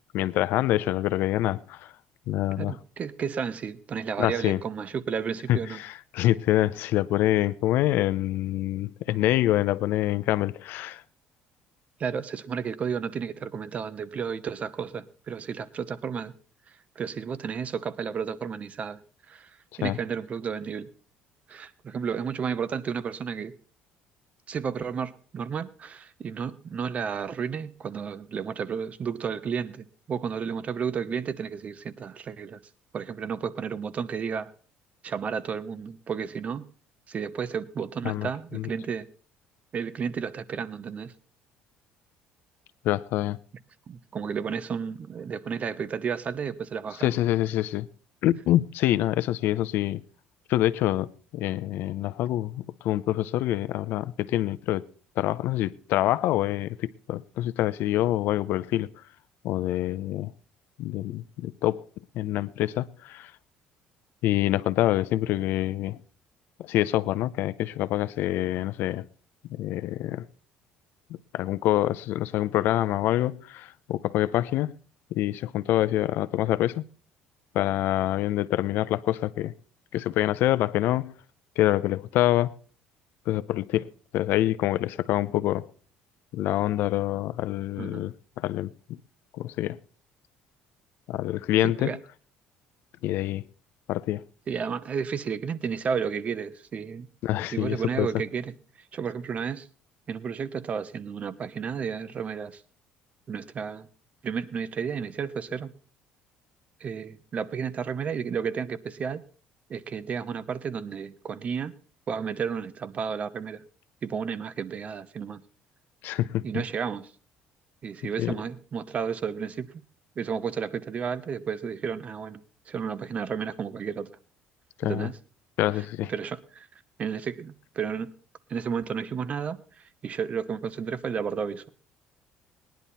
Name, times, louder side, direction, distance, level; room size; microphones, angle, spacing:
voice 1, 0.1-1.9 2.3-2.8 4.2-4.6 5.5-11.0 19.8-20.0 38.0-38.7 42.8-43.4 47.0-47.9 48.2-50.0 50.5-54.9 55.2-58.9 59.4-60.3 60.8-61.8 62.1-63.3 64.2-66.0 66.6-69.0 69.5-70.2 71.3-74.7 75.1-76.8 77.5-79.5 79.9-81.1 81.6-82.5 83.3-85.7 86.3-89.0 89.3-89.8 91.1-91.9 93.0-93.4 93.9-94.2 97.2-98.1 116.0-116.4 118.2-118.3 124.8-125.1 125.6-126.1, left 14 dB, 75° left, 0.6 m, -26 dB
voice 2, 2.6-5.8 12.0-16.3 17.0-19.0 19.3-20.9 21.5-23.5 24.5-32.6 32.9-34.5 35.0-36.7 37.1-39.1 39.7-41.1 43.9-47.1 87.8-88.1 91.6-92.0 94.5-97.1 97.5-98.5 98.9-99.7 100.1-102.6 103.3-103.9 104.2-105.7 106.8-109.2 109.7-111.7 112.1-113.6 114.0-115.4 116.4-117.1 117.8-119.7 120.2-122.4 122.7-124.1 124.8-125.2 125.7-126.7 127.0-128.1 128.5-131.7, right 6 dB, 40° right, 0.9 m, -32 dB
18.5 x 10.5 x 4.2 m
cardioid pair, 105°, 4 cm